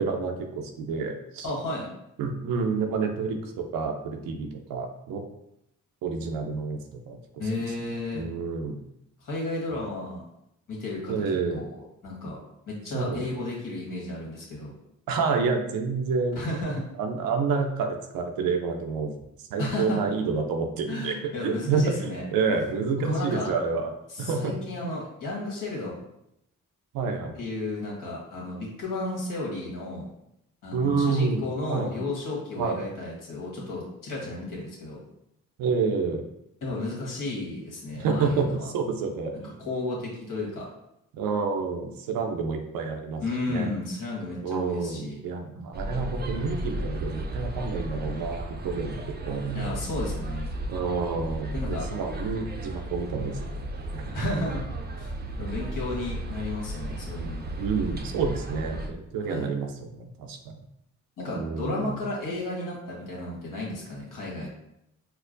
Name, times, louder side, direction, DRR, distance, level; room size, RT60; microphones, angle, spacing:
voice 1, 0.0-1.5 2.2-5.3 6.0-6.8 7.1-7.2 8.1-8.8 11.1-11.6 12.9-13.3 15.1-16.4 17.0-19.1 19.4-23.9 24.2-24.6 26.9-27.3 30.7-31.9 32.6-32.8 35.6-36.2 38.0-39.3 41.2-43.7 44.4-48.4 48.6-49.6 50.7-53.4 53.9-54.2 57.6-60.6 61.3-62.0, right 4 dB, 85° right, 4 dB, 0.5 m, -28 dB
voice 2, 1.4-1.9 7.4-8.3 9.2-10.2 10.7-11.1 11.5-12.4 12.7-14.7 16.3-16.8 19.6-20.0 20.9-22.2 23.0-23.5 24.1-26.0 27.3-30.1 30.6-35.0 36.6-38.7 39.4-40.7 43.2-45.2 49.5-50.5 51.5-51.9 54.1-54.6 55.0-55.1 55.4-57.5 58.7-58.8 59.3-59.5 61.2-64.5, left 2 dB, 65° left, -3 dB, 1.3 m, -33 dB
sound 1, 45.7-58.9, right 1 dB, 30° right, 0.5 m, -34 dB
4.4 x 2.0 x 2.5 m, 0.80 s
supercardioid pair, 55°, 34 cm